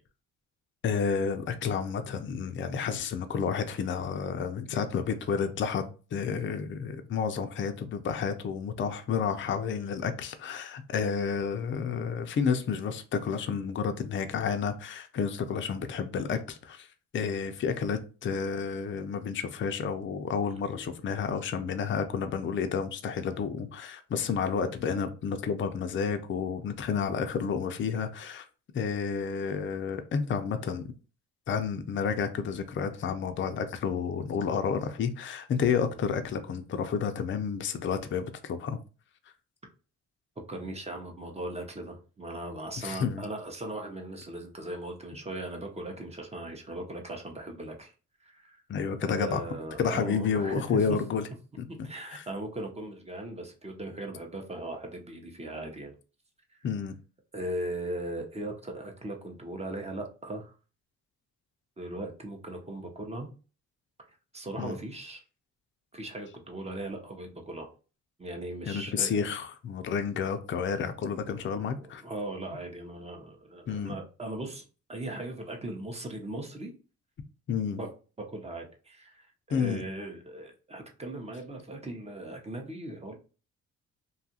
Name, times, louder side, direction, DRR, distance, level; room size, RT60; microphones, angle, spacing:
voice 1, 0.8-16.9 17.1-28.4 28.7-30.9 31.5-38.8 42.8-43.3 48.7-49.4 49.8-51.2 51.6-51.7 52.1-52.2 56.6-56.9 64.6-64.8 68.7-72.0 73.7-73.9 77.5-77.8 79.5-79.8, left 6 dB, 40° left, 8 dB, 0.5 m, -30 dB
voice 2, 40.5-47.9 48.2-48.6 49.0-50.8 51.8-55.9 57.3-60.5 61.8-63.3 64.3-65.2 65.9-67.7 68.2-69.1 71.4-76.7 77.8-77.9 78.3-83.1, right 1 dB, 20° right, 2 dB, 0.7 m, -38 dB
2.8 x 2.4 x 2.7 m, 0.35 s
cardioid pair, 90°, 30 cm